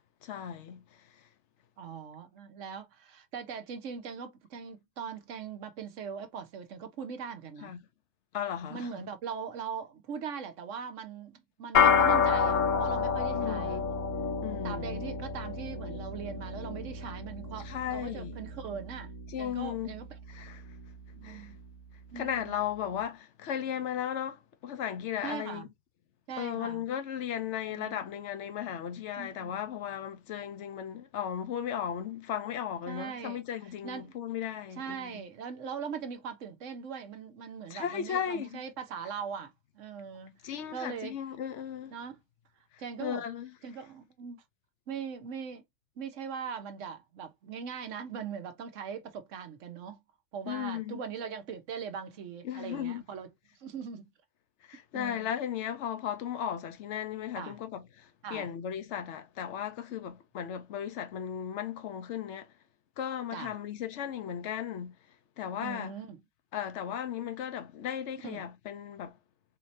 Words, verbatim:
ใช่อ๋อแล้วแต่แต่จริงๆจังก็จังตอนจังมาเป็นเซลล์ไอ้พอร์ตเซลล์จังก็พูดไม่ได้เหมือนกันนะค่ะอ๋อเหรอคะมันเหมือนแบบเราเราพูดได้แหละแต่ว่ามันมันไม่ค่อยมั่นใจอ่ะเพราะเราไม่ค่อยได้ใช้อืมอืมตราบใดที่ก็ตามที่เหมือนเราเรียนมาแล้วเราไม่ได้ใช้มันความใช่เราก็จะเขินๆน่ะจริง จังก็จังก็เป็นอืมอืมขนาดเราแบบว่าเคยเรียนมาแล้วเนาะภาษาอังกฤษอะอะไรใช่ค่ะใช่เออมัค่ะนก็เรียนในระดับหนึ่งอะในมหาวิทยาลัยแต่ว่าพอมามันเจอจริงๆมันอ๋อมันพูดไม่ออกมันฟังไม่ออกเลใช่ยเนาะถ้าไม่เจอจริงนั้นๆพูดไม่ได้ใช่อืมแล้วแล้วแล้วมันจะมีความตื่นเต้นด้วยมันมันเหมือนแบบมันไม่ใช่มันไม่ใช่ๆภาษาเราอ่ะเออจริงก็เลยค่ะจริงเออเนาะเจนๆเอก็แบบเจอนก็ไม่ไม่ไม่ใช่ว่ามันจะแบบง่ายๆนะมันเหมือนแบบต้องใช้ประสบการณ์เหมือนกันเนาะเพราะอืว่าม ทุกวันนี้เรายังตื่นเต้นเลยบางทีอะไรอย่างเงี้ยพอเรา เอใช่แล้วทีอเนี้ยพอพอตุ้มออกจากที่นั่นใช่ไหมคะค่ะตุ้มก็แบบเปค่ะลี่ยนบริษัทอะแต่ว่าก็คือแบบเหมือนแบบบริษัทมันมั่นคงขึ้นเนี้ยก็มาจ้ะทำรีเซพชันอีกเหมือนกันแต่อืว่ามเอ่อแต่ว่าอันนี้มันก็แบบได้ได้ขยับเป็นแบบ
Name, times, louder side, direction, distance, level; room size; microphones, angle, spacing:
voice 1, 0.2-1.3 7.6-7.8 8.3-8.9 13.3-13.9 14.4-15.0 17.6-18.4 19.3-19.9 20.3-20.8 21.2-21.5 22.2-25.7 26.4-35.2 37.7-38.6 40.4-41.9 42.7-43.5 50.5-51.0 52.4-53.0 54.6-62.5 63.0-65.9 66.5-69.2, left 9 dB, 70° left, 1.0 m, -36 dB
voice 2, 1.8-7.7 8.7-13.8 14.6-19.1 19.4-20.1 21.1-21.6 22.1-22.5 25.2-25.7 26.3-26.8 27.7-28.0 29.2-29.6 32.9-33.4 33.8-34.2 34.8-40.4 40.7-41.1 41.9-42.2 42.8-43.2 43.6-44.4 44.9-45.6 46.0-50.0 50.3-53.3 53.6-54.1 54.9-55.4 57.3-57.6 58.2-58.5 63.3-63.5 65.6-66.2 68.2-68.5, right 6 dB, 75° right, 1.2 m, -40 dB
sound 1, 11.7-21.3, left 6 dB, 90° left, 1.1 m, -30 dB
4.1 x 3.1 x 2.7 m
omnidirectional pair, 1.3 m